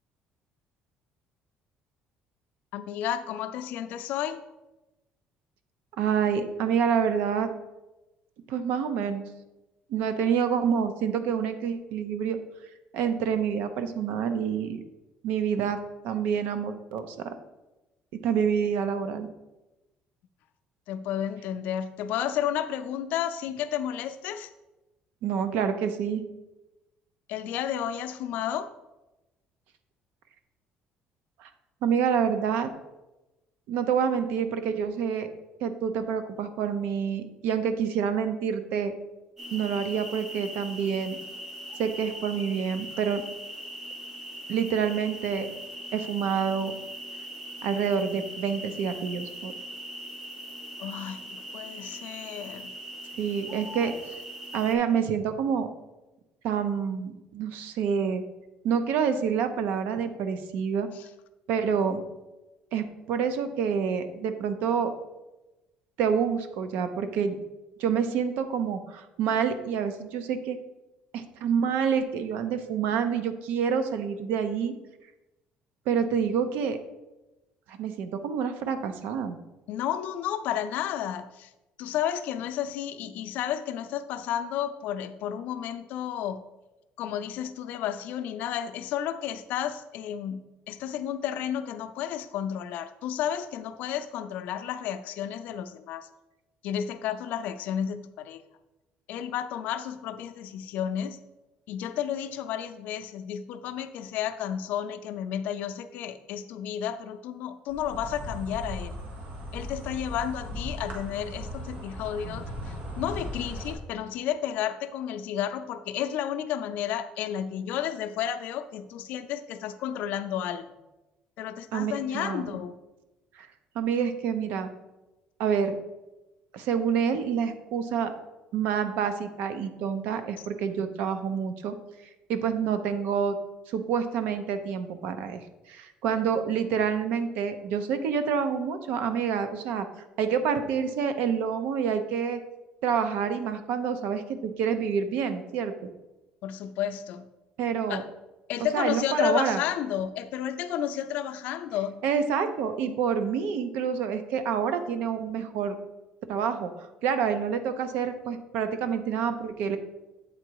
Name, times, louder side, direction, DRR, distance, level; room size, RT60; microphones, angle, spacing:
voice 1, 2.7-4.4 20.9-24.5 27.3-28.7 50.8-52.7 60.9-61.0 79.7-81.5 81.8-86.4 87.0-96.1 96.6-98.4 99.1-101.2 101.7-108.9 109.5-120.7 121.4-122.7 146.4-147.3 147.9-148.1 148.5-152.0, left 10 dB, 65° left, 10 dB, 0.5 m, -32 dB
voice 2, 6.0-7.5 8.5-9.2 9.9-12.4 12.9-14.8 15.2-15.8 16.0-17.3 18.2-19.3 25.2-26.2 31.4-31.5 31.8-32.7 33.7-35.3 35.6-38.9 39.5-41.2 41.8-43.2 44.5-45.5 45.9-46.7 47.6-49.5 53.2-53.9 54.5-55.7 56.4-58.2 58.6-60.9 61.5-62.0 62.7-64.9 66.0-67.4 67.8-70.6 71.1-74.7 75.9-76.8 77.7-79.4 121.7-122.5 123.4-123.5 123.7-124.7 125.4-125.8 126.5-128.1 128.5-131.7 132.3-133.4 133.7-139.9 140.2-142.4 142.8-145.9 147.6-148.0 148.7-149.6 152.0-155.8 156.3-159.8, right 7 dB, 75° right, 10 dB, 0.7 m, -27 dB
sound 1, 39.4-54.7, right 1 dB, 10° right, 1.0 m, -40 dB
Insect, 107.7-113.7, equal, 55° right, 1.5 m, -37 dB
8.3 x 3.9 x 4.6 m, 1.0 s
cardioid pair, 175°, 3 cm